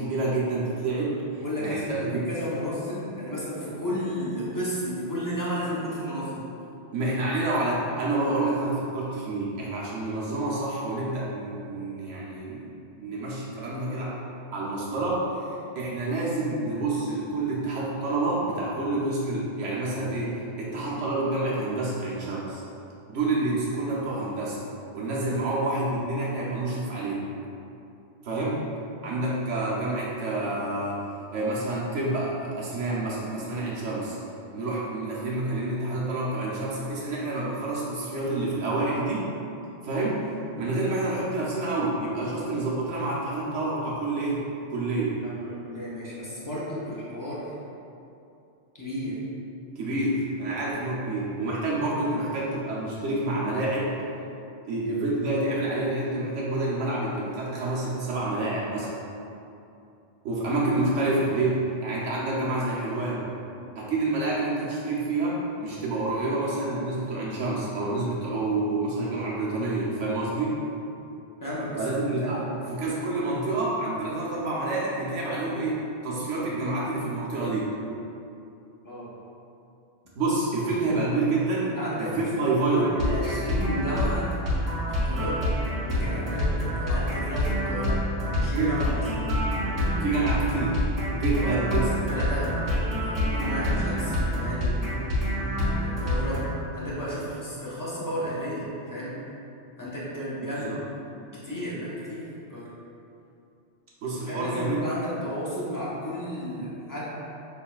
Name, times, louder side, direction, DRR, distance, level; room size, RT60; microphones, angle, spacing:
voice 1, 0.0-1.2 1.6-2.3 6.9-12.7 13.0-14.1 14.5-15.5 15.7-22.6 23.1-24.6 24.9-27.3 28.2-28.6 29.0-31.0 31.3-34.2 34.5-39.3 39.8-40.2 40.6-45.2 49.8-53.9 54.7-58.9 60.2-63.3 63.8-70.6 71.8-72.4 72.7-77.7 80.2-81.7 82.0-82.9 88.5-88.9 90.0-90.8 91.1-92.0 100.5-100.8 104.0-104.8, right 2 dB, 90° right, -6 dB, 1.1 m, -28 dB
voice 2, 1.4-6.4 25.2-25.5 45.2-47.5 48.8-49.2 71.4-72.5 78.8-79.1 81.7-84.3 84.9-85.5 85.8-88.0 88.4-89.0 91.3-94.9 95.8-96.5 96.7-99.2 99.8-100.8 101.1-102.7 104.0-107.2, equal, 20° left, -8 dB, 0.8 m, -33 dB
sound 1, 82.8-96.5, equal, 50° right, 1.7 m, -27 dB
6.4 x 3.2 x 2.3 m, 2.7 s
omnidirectional pair, 1.2 m